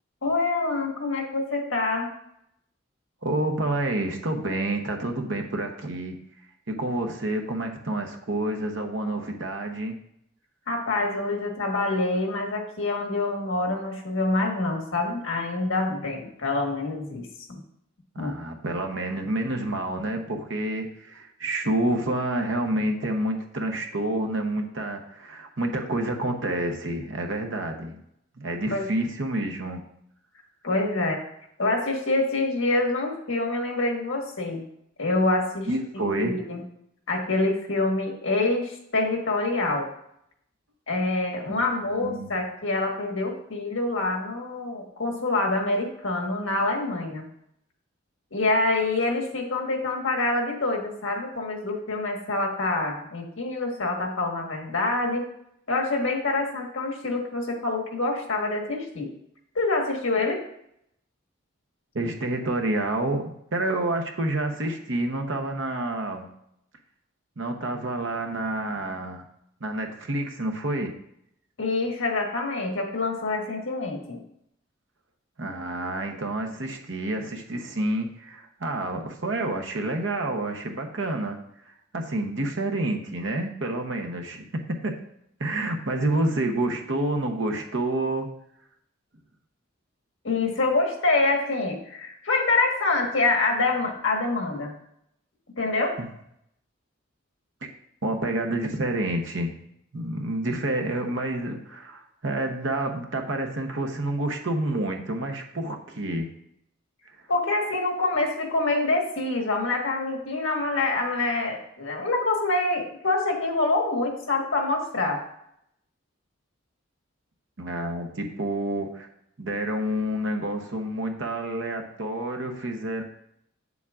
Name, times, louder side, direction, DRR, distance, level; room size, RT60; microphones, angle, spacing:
voice 1, 0.2-2.1 10.7-17.2 17.5-17.6 18.2-18.3 28.7-28.9 30.6-31.2 31.6-34.6 35.0-35.7 36.2-36.6 37.1-39.9 40.9-47.2 48.3-55.3 55.7-59.1 59.5-60.4 71.6-74.2 90.2-94.7 95.6-95.9 107.3-115.2, left 2 dB, 80° left, 1 dB, 1.4 m, -26 dB
voice 2, 3.2-6.2 6.7-9.9 18.1-28.0 28.4-29.8 35.7-36.3 41.5-41.6 41.9-42.4 61.9-66.3 67.4-69.2 69.6-70.9 75.4-81.4 81.9-84.9 85.4-88.3 98.0-99.6 99.9-106.3 117.6-119.1 119.4-123.0, right 1 dB, 65° right, 4 dB, 0.9 m, -28 dB
8.0 x 7.1 x 2.5 m, 0.75 s
head